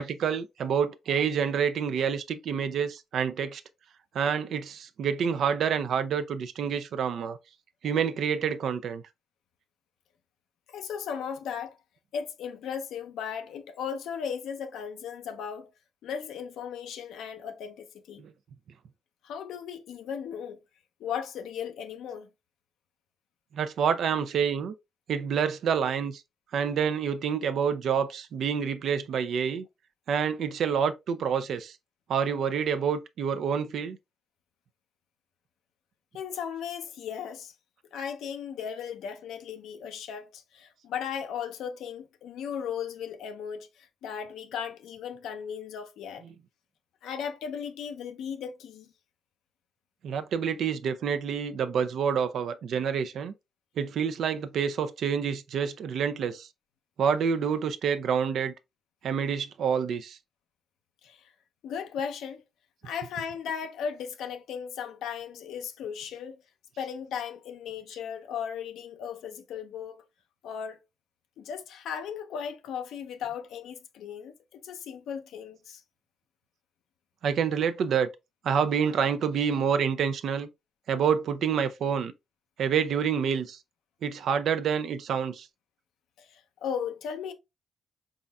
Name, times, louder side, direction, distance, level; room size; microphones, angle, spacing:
voice 1, 0.0-3.6 4.1-7.4 7.8-9.0 23.5-24.7 25.1-26.2 26.5-29.7 30.1-31.7 32.1-34.0 46.2-46.3 50.0-53.3 53.8-56.5 57.0-58.5 59.0-60.2 77.2-78.1 78.4-80.5 80.9-82.1 82.6-83.6 84.0-85.5, right 7 dB, 70° right, 0.4 m, -27 dB
voice 2, 10.7-11.8 12.1-15.7 16.0-18.2 19.2-20.6 21.0-22.3 36.1-37.5 37.9-46.2 47.0-48.9 61.0-61.3 61.6-62.4 62.8-66.4 66.8-70.0 70.4-70.8 71.4-75.8 86.2-87.3, left 7 dB, 85° left, 0.6 m, -36 dB
4.2 x 3.7 x 2.3 m
cardioid pair, 70°, 0 cm